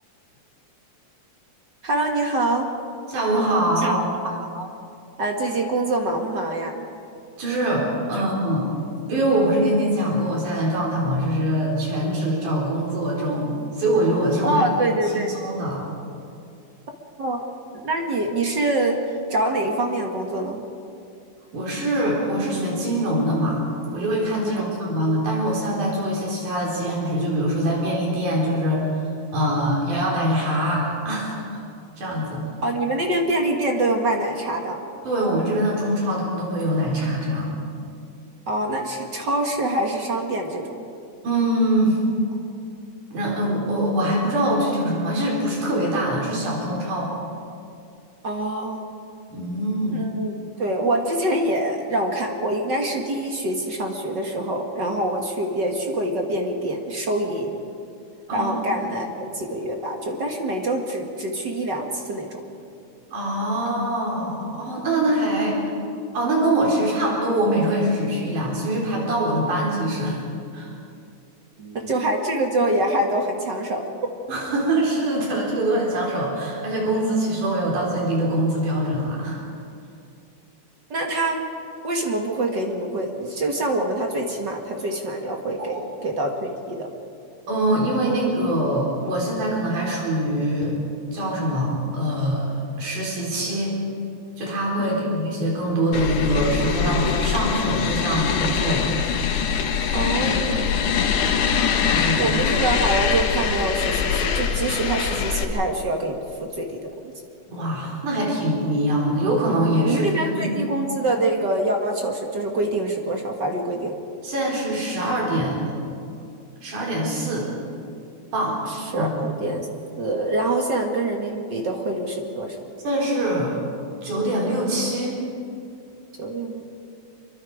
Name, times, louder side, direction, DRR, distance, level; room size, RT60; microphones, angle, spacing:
voice 1, 1.8-2.7 3.8-3.9 4.2-4.7 5.2-6.7 14.4-15.3 17.2-17.5 17.8-20.6 24.4-24.7 32.6-34.8 38.5-40.7 48.2-48.9 49.9-57.6 58.3-62.4 71.6-74.1 80.9-81.4 81.8-86.9 94.8-95.1 99.9-100.8 102.2-107.1 109.9-114.0 118.7-119.7 120.0-122.6 126.2-126.6, right 1 dB, 40° right, 2 dB, 1.9 m, -25 dB
voice 2, 3.1-4.0 7.4-8.7 9.1-14.7 15.0-15.8 21.5-23.7 23.9-28.9 29.3-31.7 32.0-32.4 35.0-37.5 41.2-42.0 43.1-47.1 49.3-50.0 58.3-58.5 63.1-65.6 66.1-70.2 70.5-70.7 74.3-79.4 85.6-85.8 87.5-90.7 91.1-92.5 92.8-93.8 94.4-98.9 101.8-102.3 107.5-110.7 114.2-115.7 116.6-117.5 118.3-118.6 118.9-119.1 122.8-123.6 124.0-125.2, right 1 dB, 90° right, -3 dB, 5.7 m, -23 dB
sound 1, 95.9-105.4, left 7 dB, 85° left, 2.8 m, -23 dB
27.5 x 23.0 x 5.0 m, 2.5 s
omnidirectional pair, 3.5 m